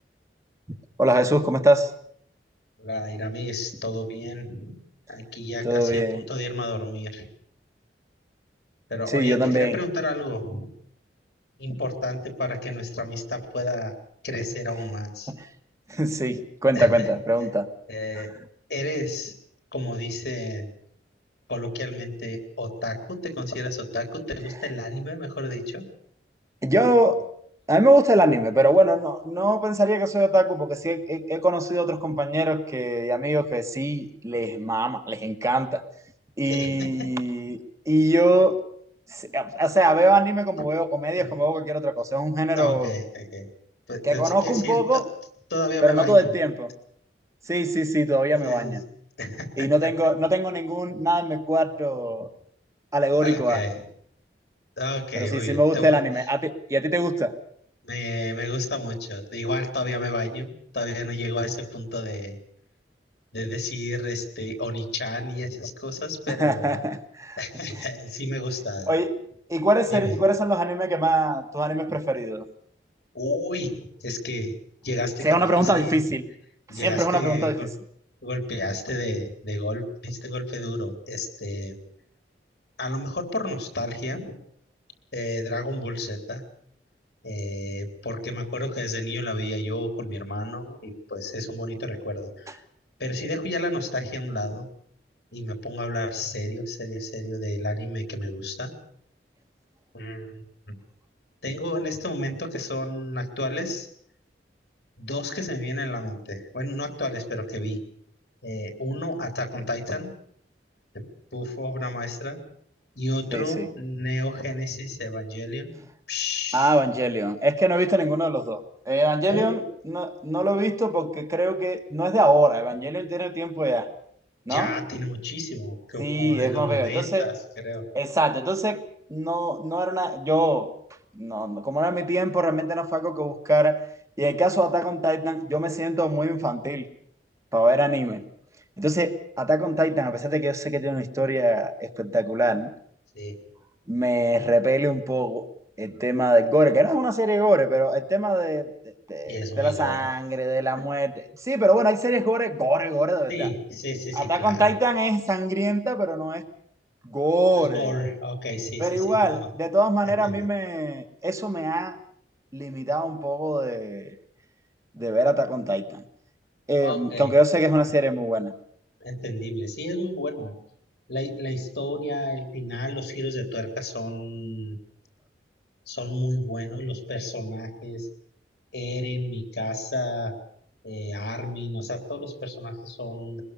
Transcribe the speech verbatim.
Hola Jesús, ¿cómo estás? Hola, Iramis, ¿todo bien? Aquí ya Todo casi a punto bien. de irme a dormir. Pero Sí, oye, yo te quería también. preguntar algo importante para que nuestra amistad pueda crecer aún más. Sí, cuenta, cuenta, pregunta. Eh, ¿eres, como dice coloquialmente, otaku? ¿Te consideras otaku? ¿Te gusta el anime, mejor dicho? Yo, a mí me gusta el anime, pero bueno, no, no pensaría que soy otaku porque sí he, he conocido otros compañeros que, y amigos que sí les mama, les encanta. Sí. Y, y yo, sí, o sea, veo anime como veo comedias, como veo cualquier otra cosa. Es un Ok, género ok. Pues que pensé conozco que un sí, to- poco, todavía me pero no todo el baño. tiempo. Sí, sí, sí, todavía me baña. Sí. Y no tengo, no tengo ningún, nada en mi cuarto alegórico Ok, a. ok, Pero sí, muy sí me bien. Te gusta el voy- anime. ¿A ti- ¿Y a ti te gusta? Me, me gusta mucho. Igual todavía me baño. Todavía no llego a ese punto de, de decir este Oni-chan y esas cosas, pero sí me gusta. Oye, ¿y cuáles, ser- y Dime. cuáles son los animes que más, tus animes preferidos? Uy, es que llegaste Sí, es con, una pregunta justo, difícil. Siempre es una pregunta llegaste, gol- difícil. golpeaste de, de golpe, este golpe duro. Este, a lo mejor por nostalgia, eh, Dragon Ball Z. Eh, porque me acuerdo que desde niño la veía yo con mi hermano y pues es un bonito recuerdo. Pero si dejo ya la nostalgia a un lado y me pongo a hablar serio, serio, serio del anime que me gusta, mm, tengo en este momento que son actuales dos que se me vienen a la mente. Bueno, no actuales, pero que vi. Eh, uno, Attack on Titan, de Puff, obra maestra, y Sí, otro, sí. Neo Genesis Evangelion. Ah, Psh. Evangelion. Es que no he visto ninguno de los dos. Eh, Evangelion Oh, no, no lo he visto porque creo que no es de ahora. Evangelion tiene tiempo ya. ya ¿No? tiene muchísimo, como Sí, de es los más viejo. Entonces, noventas, creo. exacto. Entonces, no, no era una. Yo, no, no, como no era mi tiempo, realmente no fue algo que buscara. Y en el caso de Attack on Titan, yo me siento muy infantil para ver anime. Entonces, Attack on Titan, a pesar de que yo sé que tiene una historia espectacular, Sí. me repele un poco el tema del gore, que no es una serie gore, pero el tema de, de, de- Es de la muy gore. sangre, de la muerte. Sí, pero bueno, hay series gore, gore, gore de verdad. Sí, sí, sí, sí, Attack on claro. Titan es sangrienta, pero no es No es gore. gore. Ok, sí, Pero sí, sí, igual, no. de todas maneras, a mí me, eso me ha limitado un poco de, de ver Attack on Titan. Ok, Eh, que aunque yo sé que es una serie muy buena. entendible. Sí, es muy buena. La, la historia, el final, los giros de tuerca son, son muy buenos. Los personajes, Eren, Mikasa, eh, Armin, o sea, todos los personajes son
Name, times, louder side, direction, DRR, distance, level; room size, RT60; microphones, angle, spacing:
voice 1, 1.0-1.9 5.6-6.2 9.1-9.8 15.3-15.5 15.9-17.7 26.6-27.2 27.7-35.8 36.4-38.6 39.1-42.9 44.0-45.0 45.8-46.7 47.5-48.8 49.6-52.3 52.9-53.6 55.1-57.3 66.3-67.4 68.9-69.1 69.5-72.4 75.2-76.2 76.8-77.6 113.3-113.7 116.5-118.6 118.9-119.6 119.9-123.9 124.5-124.7 126.0-127.3 127.9-128.8 129.1-130.7 131.1-133.8 134.2-136.8 137.5-138.2 138.8-142.7 143.9-145.4 145.8-148.7 149.1-151.1 151.4-153.5 154.1-156.4 157.1-157.9 158.8-162.0 162.5-164.1 165.0-166.0 166.7-168.5, right 1 dB, 15° right, 8 dB, 1.6 m, -23 dB
voice 2, 2.8-4.7 5.1-7.3 8.9-10.7 11.6-13.9 14.2-15.3 16.7-17.1 17.9-18.3 18.7-19.3 19.7-20.7 21.5-25.8 36.5-37.2 41.2-41.3 42.5-43.5 43.9-45.0 45.5-46.3 48.4-48.8 49.2-49.9 53.2-53.8 54.8-56.0 57.8-62.4 63.3-66.8 67.4-68.9 69.9-70.2 73.1-74.6 74.8-76.1 76.7-77.7 78.2-81.8 82.8-84.3 85.1-86.4 87.2-92.6 93.0-94.7 95.3-98.7 99.9-100.4 100.7-100.8 101.4-103.9 105.0-107.8 108.4-110.1 110.9-111.0 111.3-112.4 113.0-115.7 116.1-116.8 119.3-119.6 124.5-127.9 140.0-140.1 143.1-143.4 149.3-150.1 150.7-150.9 153.3-154.8 157.5-159.5 160.0-160.5 166.8-167.3 169.0-170.5 171.1-174.8 175.9-178.1 178.7-180.4 180.8-183.4, left 1 dB, 75° left, 6 dB, 3.8 m, -31 dB
23.0 x 20.5 x 6.8 m, 0.65 s
head